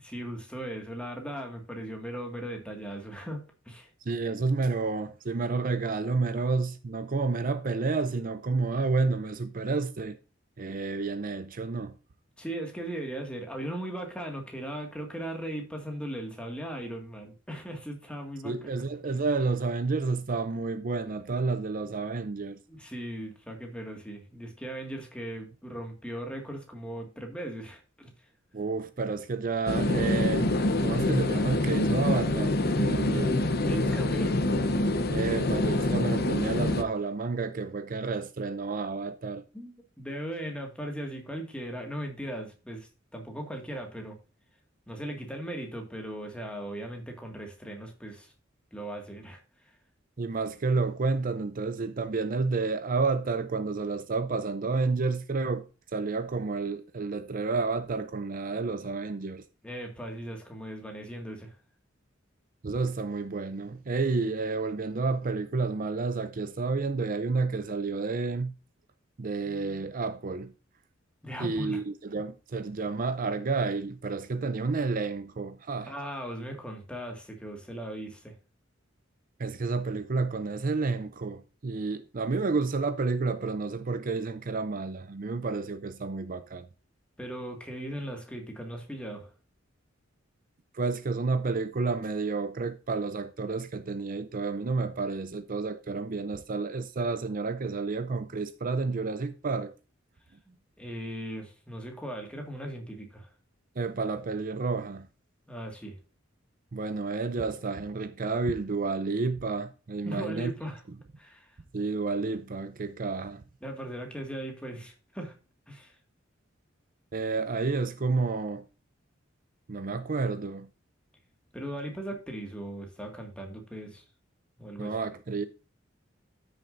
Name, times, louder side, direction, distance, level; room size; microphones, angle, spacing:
voice 1, 0.0-3.9 12.4-18.7 22.7-28.1 33.6-34.4 39.5-44.2 44.9-48.3 48.7-49.4 59.6-61.5 71.2-71.8 75.9-78.4 87.2-89.3 100.5-103.3 105.5-106.0 110.1-110.8 111.2-111.6 113.6-115.4 115.7-115.9 121.5-124.0 124.6-124.9, right 1 dB, 5° left, 2.0 m, -38 dB
voice 2, 4.0-10.2 10.6-12.0 18.4-22.6 28.5-33.4 35.1-39.4 50.2-59.4 62.6-68.5 69.2-70.5 71.4-75.9 79.4-86.7 90.7-99.7 103.8-105.1 106.7-110.5 111.7-113.4 117.1-118.7 119.7-120.7 124.8-125.4, right 4 dB, 45° right, 0.5 m, -30 dB
sound 1, 29.7-36.8, left 2 dB, 55° left, 0.9 m, -26 dB
13.0 x 6.7 x 2.6 m
head